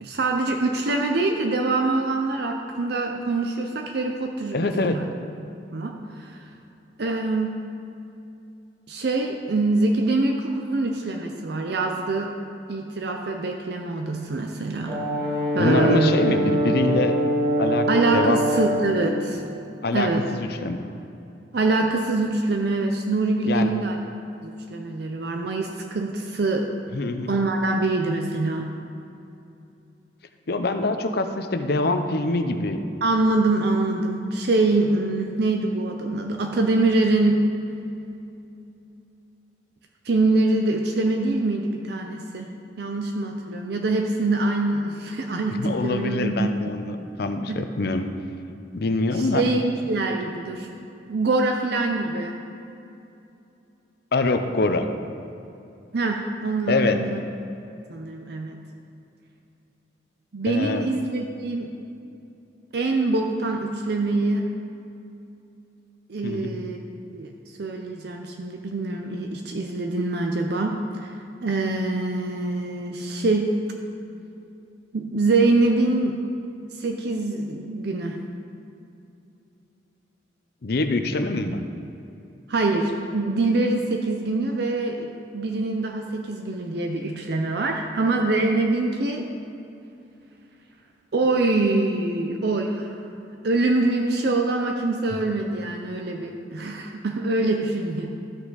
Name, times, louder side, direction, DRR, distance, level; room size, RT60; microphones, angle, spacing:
voice 1, 0.0-5.1 5.7-6.5 7.0-7.5 8.9-12.3 12.7-15.0 15.5-16.1 17.9-19.4 19.9-20.3 21.5-24.0 24.4-26.7 27.3-28.7 33.0-37.4 40.0-42.5 42.8-46.5 47.5-47.6 49.1-50.7 51.1-52.4 55.9-57.2 57.9-58.6 60.3-61.7 62.7-64.4 66.1-66.8 67.1-67.3 67.6-71.2 71.4-73.5 74.9-76.2 76.7-78.2 82.5-89.2 91.1-93.1 93.4-98.1, right 2 dB, 60° right, 2 dB, 0.6 m, -24 dB
voice 2, 4.5-5.0 15.6-17.2 17.6-18.4 19.8-20.8 23.4-23.7 26.9-27.3 30.5-32.8 45.6-48.1 48.7-49.4 54.1-54.9 56.7-57.0 60.5-60.9 66.2-66.5 80.6-81.7, left 2 dB, 55° left, 8 dB, 0.6 m, -24 dB
Brass instrument, 14.9-19.0, equal, 30° right, 1.2 m, -24 dB
13.0 x 6.0 x 4.0 m, 2.7 s
head